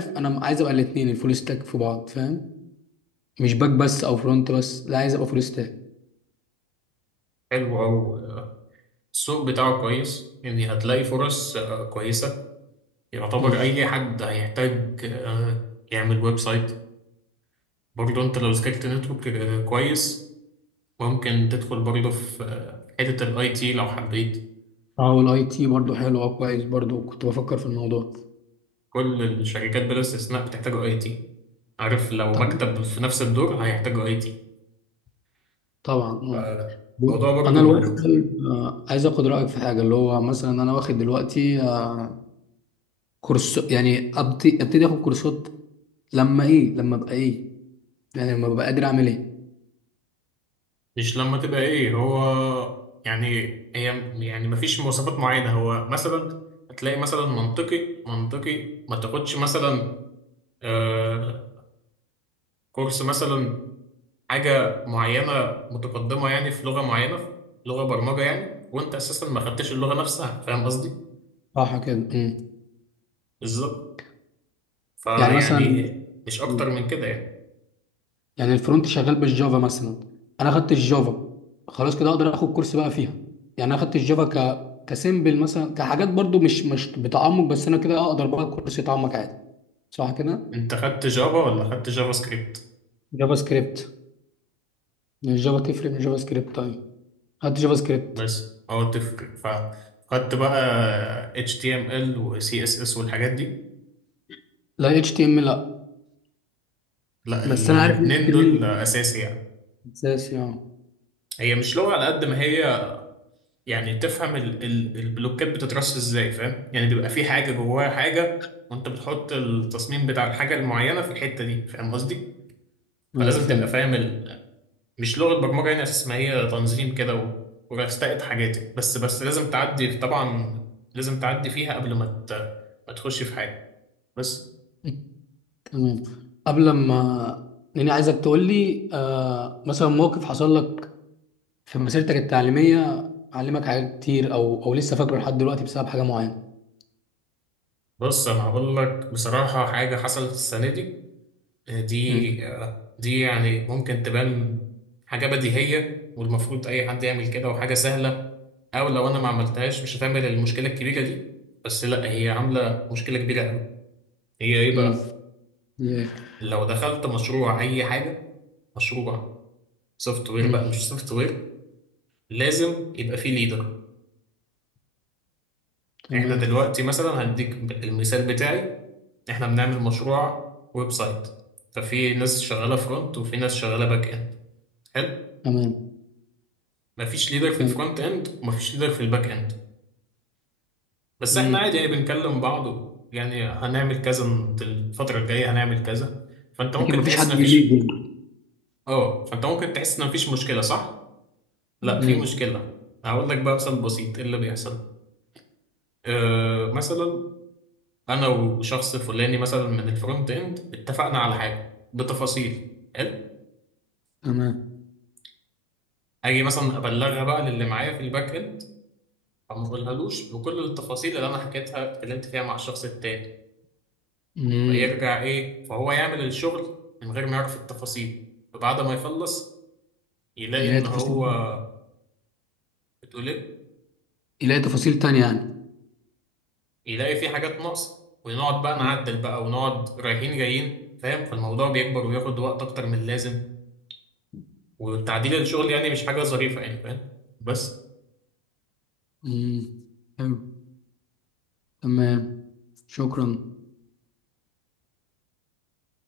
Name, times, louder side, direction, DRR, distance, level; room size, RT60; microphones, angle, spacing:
voice 1, 0.0-2.4 3.4-5.7 13.4-13.6 25.0-28.0 32.5-32.6 35.8-36.4 37.0-37.2 37.5-42.2 43.2-45.4 46.1-47.4 48.1-49.2 71.5-72.4 75.2-75.8 76.5-76.6 78.4-80.0 80.4-81.2 81.7-83.1 83.6-84.6 84.9-89.3 90.0-90.4 93.1-93.8 95.2-96.8 97.4-98.0 104.8-105.6 107.4-108.6 110.0-110.6 123.1-123.7 134.8-134.9 135.7-136.0 136.5-137.4 137.7-140.7 141.7-143.0 143.3-146.3 152.1-152.3 164.7-164.9 165.8-166.3 170.4-170.6 176.1-176.4 185.4-185.7 187.6-187.7 191.3-191.6 196.8-197.9 201.8-202.2 214.2-214.6 224.4-224.9 230.6-231.3 234.4-235.4 238.8-238.9 244.3-244.4 249.2-249.6 250.2-250.4 251.8-252.3 252.9-253.4, left 7 dB, 25° left, 10 dB, 0.3 m, -21 dB
voice 2, 7.5-8.4 9.1-12.4 13.1-15.6 15.9-16.7 18.0-20.2 21.0-24.3 28.9-31.2 31.8-34.3 36.3-36.7 37.1-37.9 51.0-52.7 53.0-56.3 56.8-59.9 60.6-61.4 62.7-63.5 64.3-67.2 67.6-68.5 68.7-70.9 73.4-73.7 75.0-75.9 76.3-77.2 90.5-92.4 98.2-98.4 98.7-99.6 100.1-103.5 107.2-109.4 111.4-113.0 113.7-118.3 118.7-122.2 123.2-124.4 125.0-127.3 127.7-130.6 130.9-132.5 132.9-133.5 134.2-134.4 148.0-150.9 151.7-152.7 153.0-154.6 155.1-155.9 156.2-158.2 158.7-161.2 161.6-163.6 164.4-164.9 166.4-168.2 168.8-169.2 170.0-171.3 172.3-173.6 176.1-178.6 179.3-180.3 180.7-181.2 181.7-184.3 184.9-185.1 187.0-189.5 191.2-192.8 193.1-196.1 196.6-197.6 198.9-200.9 201.8-202.6 203.0-204.8 206.0-207.2 208.1-210.5 210.9-211.6 211.9-212.5 212.9-213.1 216.2-218.5 219.5-223.2 224.7-226.6 227.0-228.1 228.5-229.4 230.4-231.6 233.1-233.4 236.9-237.9 238.2-240.7 241.0-243.4 244.8-247.0 247.4-247.7, equal, 20° right, 4 dB, 0.6 m, -24 dB
6.2 x 2.2 x 3.1 m, 0.81 s
figure-of-eight pair, 90°, 0 cm